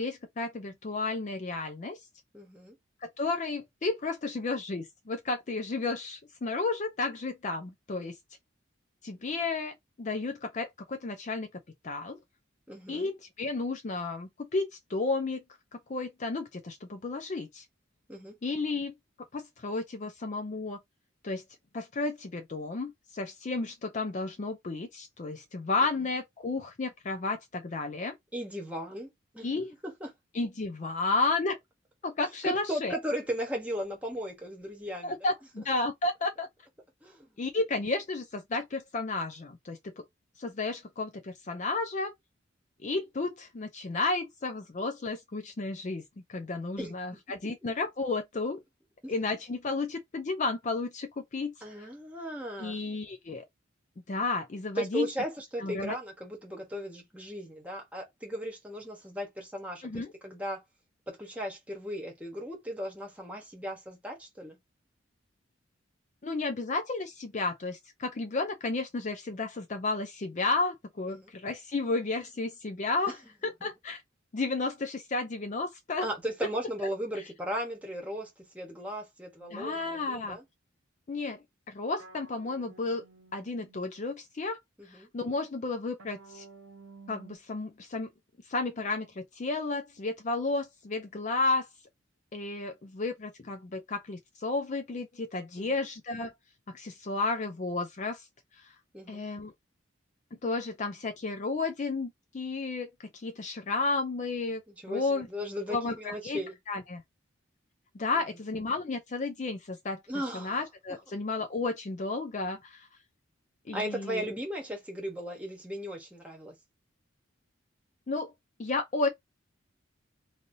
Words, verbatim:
есть какая-то виртуальная реальность, Мгм. в которой ты просто живешь жизнь. Вот как ты живешь снаружи, так же и там. То есть тебе дают какая- какой-то начальный капитал, Мгм. и тебе нужно купить домик какой-то, ну, где-то, чтобы было жить. Мгм. Или по- построить его самому. То есть построить себе дом со всем, что там должно быть. То есть Мгм. ванная, кухня, кровать и так далее. И диван, И, и диван, ну, как в как тот, шалаше. который ты находила на помойках с друзьями, да? Да. И, конечно же, создать персонажа. То есть ты п- создаешь какого-то персонажа, и тут начинается взрослая скучная жизнь, когда нужно ходить на работу, иначе не получится диван получше купить. А, И да, и то есть заводить получается, что какие-то эта ра- игра, она как будто бы готовит ж к жизни, да? А ты говоришь, что нужно создать персонажа. То есть Мгм. ты когда подключаешь впервые эту игру, ты должна сама себя создать, что ли? Ну, не обязательно себя. То есть, как ребенок, конечно же, я всегда создавала себя, такую Мгм. красивую версию себя, девяносто шестьдесят девяносто. А, то есть там можно было выбрать и параметры, рост, и цвет глаз, цвет волос, наверное, Да! да? Не, рост там, по-моему, был один и тот же у всех, Мгм. но можно было выбрать как бы сам сам сами параметры тела, цвет волос, цвет глаз, э, выбрать как бы, как лицо выглядит, Мгм. одежда, аксессуары, возраст. Мгм. Эм, тоже там всякие родинки, какие-то шрамы, Ничего себе, брови, даже до форма таких бровей и так мелочей. далее. Да, это Мгм. занимало у меня целый день создать персонажа. Это занимало очень долго. А это твоя И, любимая часть игры была или тебе не очень нравилось? ну, я о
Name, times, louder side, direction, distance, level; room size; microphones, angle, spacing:
voice 1, 0.0-2.0 3.2-8.2 9.0-11.5 11.8-12.2 12.9-15.4 15.7-17.6 18.4-18.9 19.3-20.8 21.2-21.4 21.7-28.2 29.4-29.7 30.3-31.6 32.0-33.0 35.0-36.5 37.4-40.0 40.4-42.1 42.8-46.0 46.3-48.6 49.1-51.5 52.6-53.4 54.1-55.1 55.6-55.9 59.8-60.1 66.2-73.2 73.4-74.0 74.3-76.1 79.5-80.4 81.1-81.4 81.7-83.0 83.3-84.6 84.9-86.5 87.1-88.1 88.5-91.7 92.3-96.3 96.7-98.3 98.6-98.7 99.1-99.5 100.4-104.6 104.9-105.3 105.7-107.0 107.9-110.0 110.3-112.9 113.7-114.2 118.1-118.3 118.6-119.1, left 3 dB, 35° left, 0.4 m, -32 dB
voice 2, 2.3-2.8 12.7-13.1 18.1-18.4 28.3-29.5 29.8-30.1 32.4-35.1 37.0-37.3 46.8-46.9 49.0-49.1 51.6-52.8 54.8-60.6 61.1-64.6 71.1-71.3 76.0-80.4 84.8-85.1 95.6-95.7 98.9-99.2 104.7-106.6 110.1-110.5 113.7-116.5, equal, 5° right, 1.1 m, -36 dB
sound 1, 79.4-80.3 82.0-84.3 86.0-87.4, right 3 dB, 90° right, 0.9 m, -53 dB
3.2 x 2.6 x 2.6 m
head